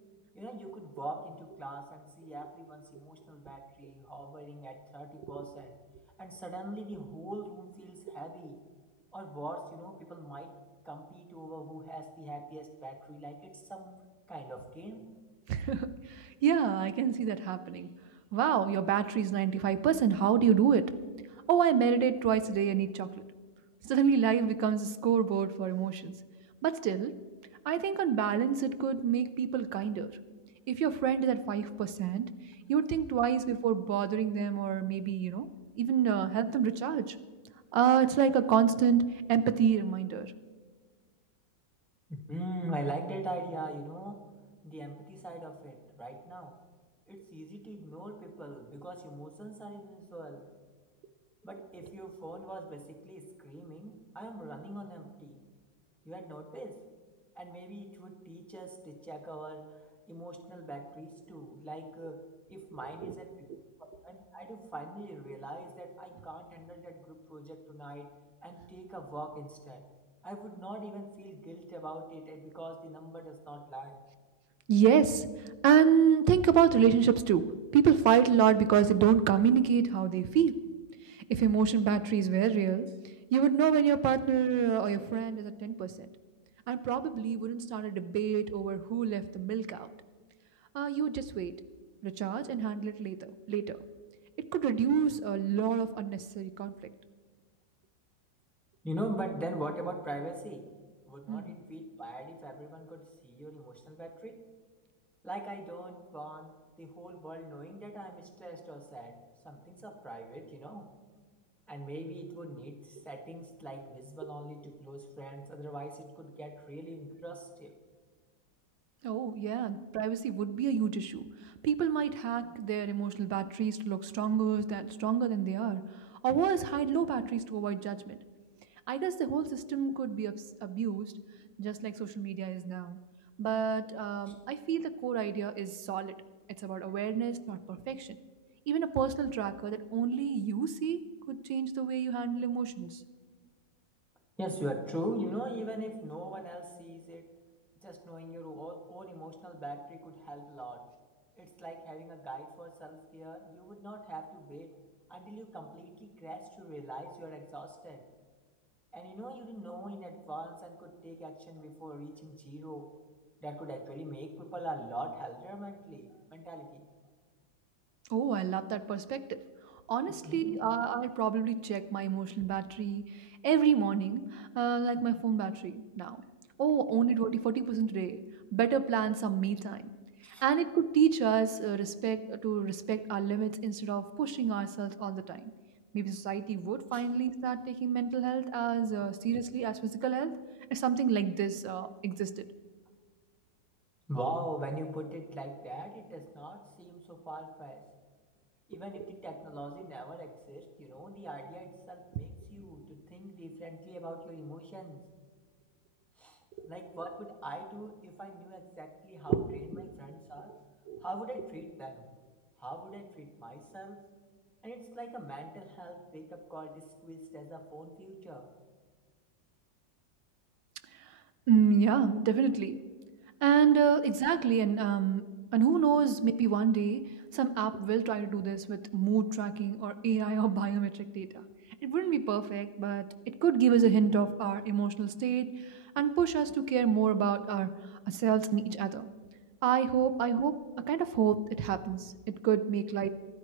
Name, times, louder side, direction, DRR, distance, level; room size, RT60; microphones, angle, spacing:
voice 1, 0.3-5.7 6.2-8.6 9.1-10.5 10.8-13.9 14.3-15.0 42.1-44.2 44.6-46.5 47.1-50.5 51.4-55.4 56.0-56.8 57.3-59.7 60.1-62.2 62.5-63.3 64.0-68.1 68.4-69.8 70.2-74.0 98.8-100.7 101.1-104.3 105.2-106.5 106.8-109.2 109.4-110.9 111.7-117.7 134.2-134.3 144.4-147.2 147.8-150.8 151.4-154.7 155.1-158.0 158.9-163.0 163.4-166.9 170.1-170.6 180.2-180.4 186.9-187.0 188.9-189.1 194.1-197.8 198.7-205.0 206.2-206.4 206.7-210.5 211.0-212.1 212.6-214.0 214.6-218.5, right 1 dB, ahead, 2 dB, 1.6 m, -42 dB
voice 2, 15.5-17.9 18.3-20.8 21.5-23.1 23.8-26.1 26.6-27.1 27.6-30.1 30.7-32.3 32.7-35.5 35.8-37.1 37.7-40.3 63.0-63.1 74.7-75.3 75.6-80.5 81.1-82.9 83.3-86.1 86.7-89.9 90.7-91.5 92.0-93.2 93.5-93.8 94.5-96.7 101.3-101.4 119.0-121.2 121.6-125.8 126.2-128.2 128.9-130.3 130.6-131.1 131.6-133.0 133.4-136.1 136.6-138.2 138.7-141.0 141.3-142.9 168.1-169.4 169.9-173.0 173.4-176.2 176.6-178.2 178.5-179.8 180.4-185.4 185.9-190.3 190.7-192.4 209.3-209.4 210.9-211.0 221.5-222.8 223.4-225.3 225.5-227.0 227.3-231.4 231.8-235.5 236.0-237.7 238.1-239.1 239.6-243.1, right 8 dB, 75° right, 13 dB, 1.4 m, -28 dB
23.5 x 12.0 x 3.1 m, 1.5 s
omnidirectional pair, 2.0 m